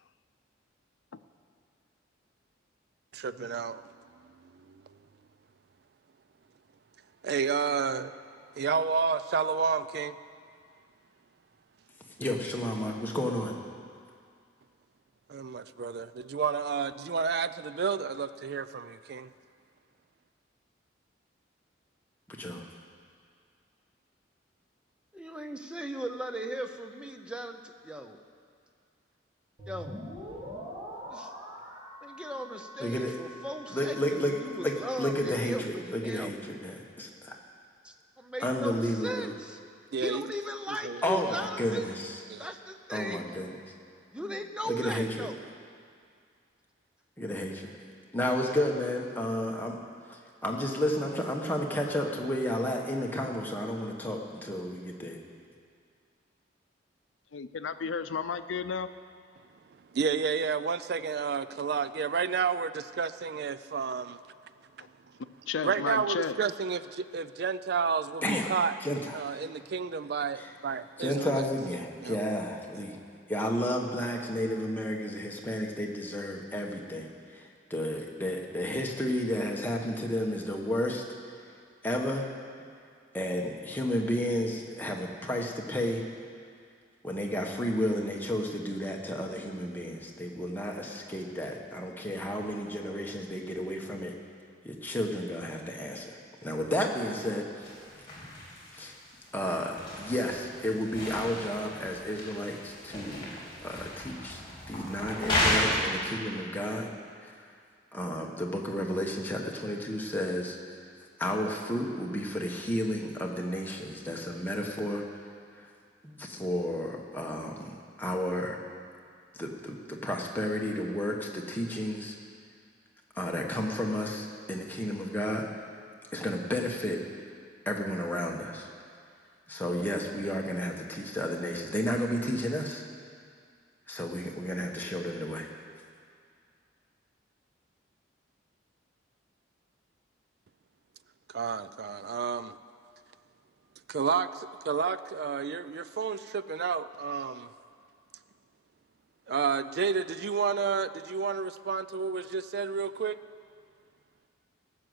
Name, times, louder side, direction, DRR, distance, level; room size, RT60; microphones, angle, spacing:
voice 1, 3.1-3.8 4.7-4.8 7.2-8.1 8.6-10.2 15.3-19.3 39.9-40.3 40.7-41.0 42.3-42.5 59.9-64.2 65.6-68.8 69.1-71.5 72.0-72.2 141.3-142.6 143.9-147.5 149.3-153.2, right 5 dB, 55° right, 14 dB, 0.4 m, -30 dB
voice 2, 12.2-13.6 22.3-22.6 32.8-33.1 33.7-34.4 34.6-37.4 38.4-39.3 41.0-42.1 42.9-43.6 44.7-45.3 47.2-47.7 48.1-49.8 50.1-55.2 68.2-68.5 68.8-69.1 70.4-70.5 71.0-73.0 73.3-77.1 77.3-81.0 81.8-82.2 83.1-86.0 87.0-94.1 94.6-97.7 98.7-98.9 99.3-103.2 103.6-106.9 107.2-107.4 107.9-110.6 111.2-115.0 116.0-118.6 119.4-122.2 123.1-125.5 126.1-127.0 127.7-128.7 129.5-132.8 133.9-135.5, equal, 10° left, 0 dB, 1.2 m, -32 dB
voice 3, 25.1-28.2 29.7-30.0 31.1-31.3 32.0-36.3 37.8-39.6 40.0-42.0 42.4-43.4 44.1-45.4, equal, 5° right, 5 dB, 0.6 m, -38 dB
sound 1, 29.6-35.3, equal, 25° right, 2.5 m, -44 dB
voice 4, 57.3-58.9 65.5-66.4, left 6 dB, 90° left, 12 dB, 0.5 m, -33 dB
sound 2, 97.6-105.6, left 1 dB, 25° left, 3.1 m, -34 dB
17.5 x 6.4 x 7.9 m, 2.2 s
head